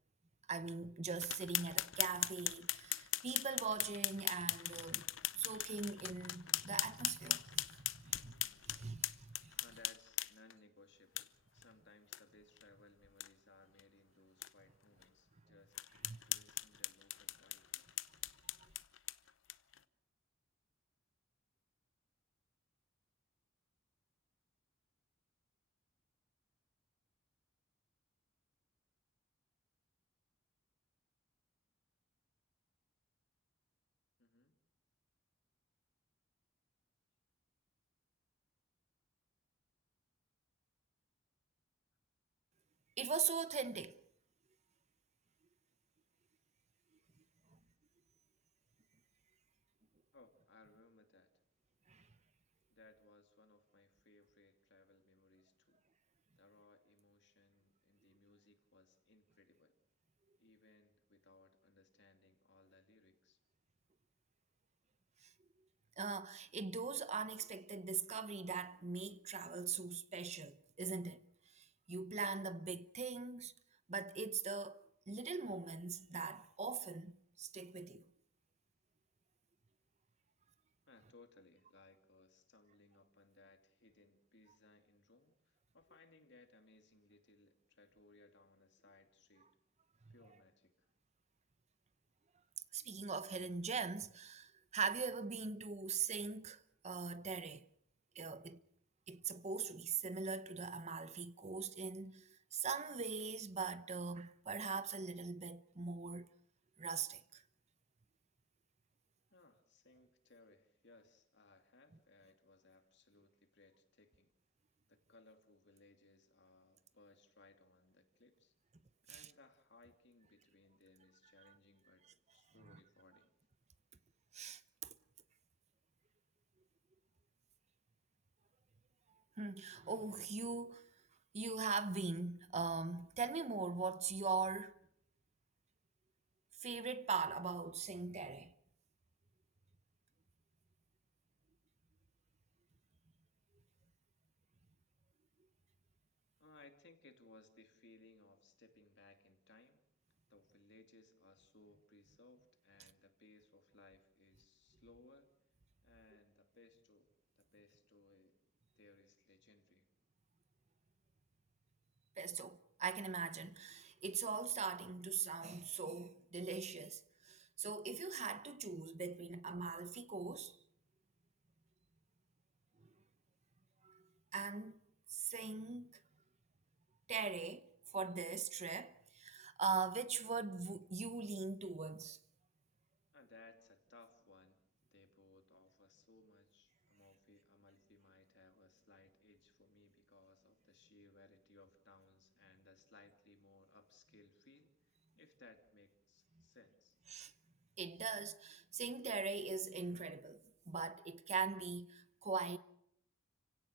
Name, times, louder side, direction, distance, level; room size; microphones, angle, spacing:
voice 1, 0.5-5.0 5.3-8.3 8.7-9.5 16.0-16.2 18.6-18.7 43.0-44.0 51.9-52.1 66.0-71.2 71.5-73.5 73.9-74.8 75.1-78.0 92.7-97.6 98.1-98.6 99.1-106.3 106.8-107.4 119.1-119.3 121.5-121.6 122.7-122.8 124.3-124.9 129.4-130.8 131.3-134.7 136.6-138.5 162.2-170.6 173.8-174.0 174.3-174.8 175.1-176.0 177.1-177.6 177.9-182.2 197.1-197.3 197.8-202.6, right 5 dB, 35° right, 0.8 m, -41 dB
sound 1, 1.2-10.5 11.2-11.3 11.6-11.7 12.1-12.2 12.6-12.7 13.0-13.3 13.8-13.9 14.4-14.5 15.0-15.1 15.7-19.8, left 14 dB, 85° left, 0.8 m, -40 dB
voice 2, 9.6-17.9 34.2-34.5 50.1-51.3 52.7-55.8 56.4-59.8 60.4-63.4 80.9-89.5 90.1-90.9 109.3-114.3 114.9-118.5 119.0-122.0 122.3-123.3 146.4-149.8 150.3-155.3 155.8-157.1 157.4-158.3 158.8-159.8 183.1-184.6 184.9-194.7 195.2-197.0, left 3 dB, 65° left, 2.7 m, -65 dB
30.0 x 17.0 x 6.7 m
head